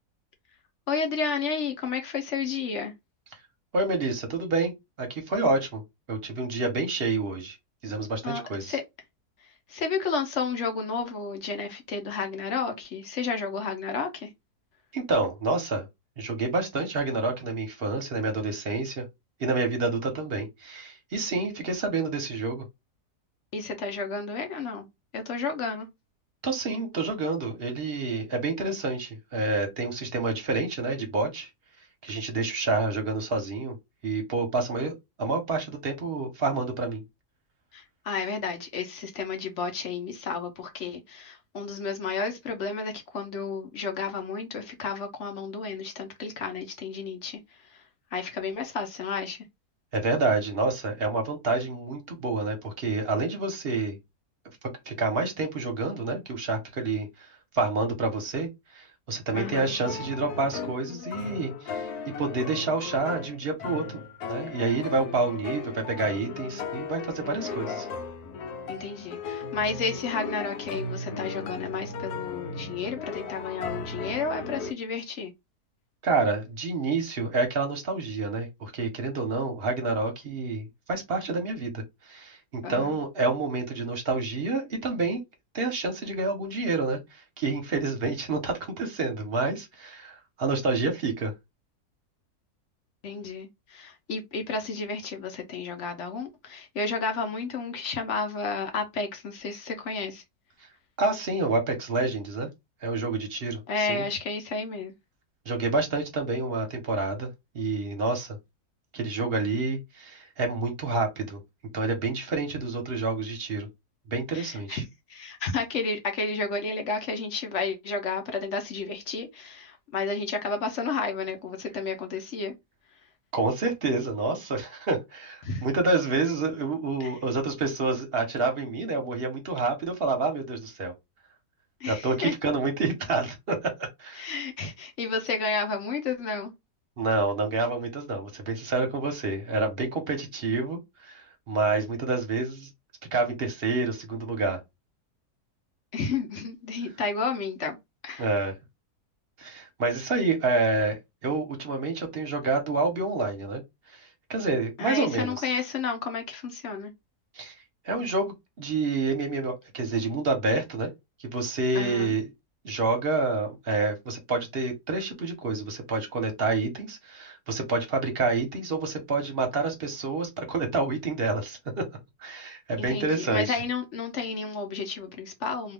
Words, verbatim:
Oi, Adriane, e aí, como é que foi seu dia? Oi, Melissa, tudo bem? Aqui foi ótimo. Eu tive um dia bem cheio hoje. Fizemos bastante coisa. Você viu que lançou um jogo novo de N F T do Ragnarok? Você já jogou Ragnarok? Então, nossa, joguei bastante Ragnarok na minha infância, na minha adolescência e na minha vida adulta também. E sim, fiquei sabendo desse jogo. E você tá jogando ele ou não? Eu tô jogando. Tô sim, tô jogando. Ele é bem interessante. É, tem um sistema diferente, né, de bot, que a gente deixa o char jogando sozinho e, pô, passa a maior, a maior parte do tempo farmando pra mim. Ah, é verdade. Esse sistema de bot aí me salva, porque um dos meus maiores problemas é que quando eu jogava muito, eu ficava com a mão doendo de tanto clicar, né, de tendinite. Aí fica bem mais fácil, você não acha? É verdade, nossa, é uma vantagem muito boa, né? Porque além de você fa- ficar mais tempo jogando, né? Que o Char fica ali farmando pra você, você também tem a Aham. chance de dropar as coisas e, e poder deixar o Char de um dia pro outro, né? E aí ele vai upar o nível, vai pegar itens e vai fazer várias coisas. Entendi. Mas esse Ragnarok aí que você tá jogando é mais pelo dinheiro, pra tentar ganhar um dinheiro ou é pra se divertir? Cara, de início é aquela nostalgia, né? Porque, querendo ou não, Ragnarok faz parte da minha vida. Aham. Então, é um momento de nostalgia e também ter a chance de ganhar algum dinheiro, né? Que infelizmente não tá acontecendo, mas a nostalgia fica. Entendi. E, e para se divertir, você tem jogado algum? Eu jogava muito um que chamava Apex, não sei se você conhece. Ah, sim, o Apex Legends, né? É um jogo de tiro, É, sim. acho que é isso aí mesmo. Joguei bastante também uma temporada e, nossa, aquele jogo ali é muito rápido. Então ele é bem diferente dos outros jogos de tiro. Bem interessante. Aquele, aquele jogo ali é legal que a gente vai jogar pra tentar se divertir, mas a gente acaba passando raiva, né? Com você também acontecia. Com certeza, nossa. Muitas das vezes o- o- as outras pessoas atiravam em mim, né? Eu morria muito rápido, eu falava, ah, meu Deus do céu, já tô aqui ficando muito irritado. E você ganhava muitas? Não. Não, não ganhava muitas não, vou ser bem sincero com você. Era bem competitivo, mas muitas das vezes ficava em terceiro, segundo lugar. Tá igual a mim, então. É, mas isso aí, é, eu ultimamente eu tenho jogado Albion Online, né? Quer dizer, mais Ah, ou esse eu não menos. conheço, não. Como é que funciona? É um jogo de M M O, quer dizer, de mundo aberto, né? Que Aham. você joga, é, você pode ter três tipos de coisa. Você pode coletar itens, você pode fabricar itens, ou você pode matar as pessoas para coletar o item delas. É bem Entendi. Mas aí interessante. não, não tem nenhum objetivo principal?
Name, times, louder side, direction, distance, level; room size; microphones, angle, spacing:
voice 1, 0.9-2.9 8.2-8.8 9.4-14.3 23.5-24.9 25.1-25.9 37.7-47.8 48.1-49.4 59.3-59.7 68.7-75.3 82.6-83.0 93.0-100.2 103.7-104.9 114.3-114.8 115.1-122.5 125.4-125.7 127.0-127.1 131.8-132.3 134.1-136.5 145.9-147.8 148.0-148.3 154.8-156.9 161.7-162.1 172.8-175.7, left 4 dB, 60° left, 0.9 m, -31 dB
voice 2, 3.7-4.7 5.0-5.8 6.1-7.6 7.8-8.8 14.9-15.9 16.2-19.1 19.4-22.6 26.4-31.5 32.0-33.7 34.0-37.0 49.9-54.0 54.9-57.1 57.5-63.8 64.3-67.9 76.0-85.2 85.5-87.0 87.4-91.3 101.0-102.5 102.8-104.1 105.5-107.3 107.5-108.4 108.9-111.4 111.7-113.7 114.1-114.8 123.3-130.9 131.9-134.2 137.0-142.7 143.1-144.6 148.2-148.5 149.4-153.6 154.3-155.4 157.3-157.5 157.8-160.9 161.2-162.2 162.6-171.9 172.2-173.6, right 3 dB, 45° right, 0.9 m, -28 dB
sound 1, 59.3-74.7, left 4 dB, 75° left, 1.1 m, -36 dB
2.7 x 2.3 x 3.4 m
omnidirectional pair, 1.7 m